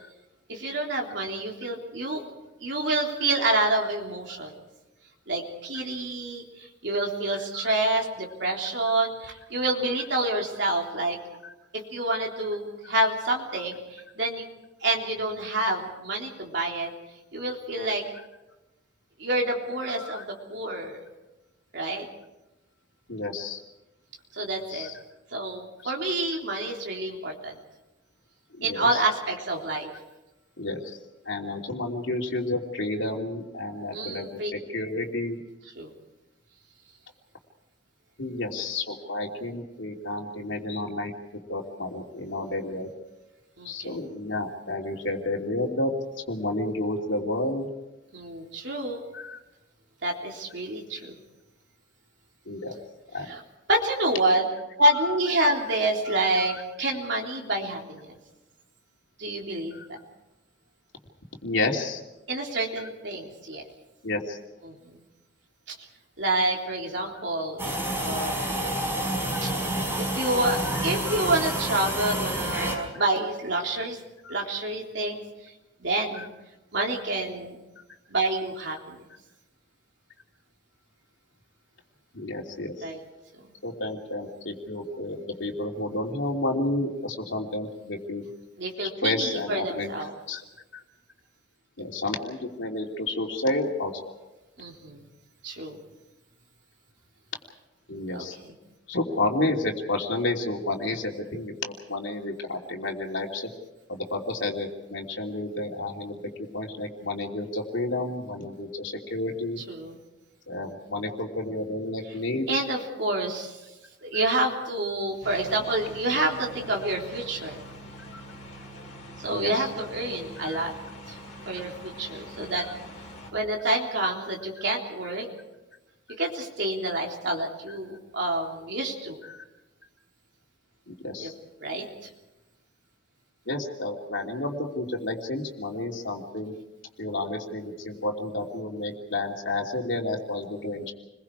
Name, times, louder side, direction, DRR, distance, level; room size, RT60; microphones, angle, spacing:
voice 1, 0.5-2.2 2.6-4.6 5.3-11.2 11.7-14.4 14.8-16.9 17.3-18.0 19.2-21.0 21.7-22.1 24.3-24.9 25.3-27.6 28.6-29.9 33.9-34.5 35.8-35.9 43.6-44.0 48.1-49.0 50.0-51.1 53.2-53.4 53.7-54.4 54.8-58.2 59.2-60.0 62.3-63.6 64.6-65.0 65.7-65.8 66.2-68.6 69.4-69.5 70.0-74.0 74.3-75.2 75.8-76.3 76.7-77.6 78.1-79.0 82.8-83.0 83.4-83.5 88.6-90.1 94.6-95.0 95.4-95.8 98.1-98.5 109.7-109.9 112.5-113.6 114.0-117.6 119.2-120.7 121.1-121.2 121.5-122.7 123.3-125.3 126.2-129.2 131.2-131.3 131.6-131.9, right 1 dB, 70° right, 0 dB, 3.6 m, -28 dB
voice 2, 23.1-23.6 24.7-25.0 25.8-25.9 28.5-29.0 30.6-31.0 31.2-35.4 38.2-41.1 41.5-42.9 43.6-45.9 46.3-47.7 49.1-49.4 52.5-52.7 53.1-53.3 56.1-56.6 59.7-59.9 61.4-62.0 64.0-64.4 67.0-67.1 70.7-71.9 74.2-74.4 76.1-76.3 82.1-82.9 83.6-88.2 89.0-89.9 90.3-90.4 90.7-90.8 91.8-93.9 97.9-98.4 98.9-103.5 103.9-106.2 106.5-109.6 110.5-112.6 118.1-118.2 119.3-119.7 120.4-120.6 129.3-129.4 130.9-131.3 133.5-136.5 137.0-140.9, left 2 dB, 80° left, 1 dB, 3.0 m, -31 dB
Flushing Toilet, 67.6-72.7, right 1 dB, 15° right, 5.4 m, -29 dB
sound 1, 115.2-123.3, equal, 40° left, 5.3 m, -44 dB
29.5 x 22.0 x 4.8 m, 1.0 s
head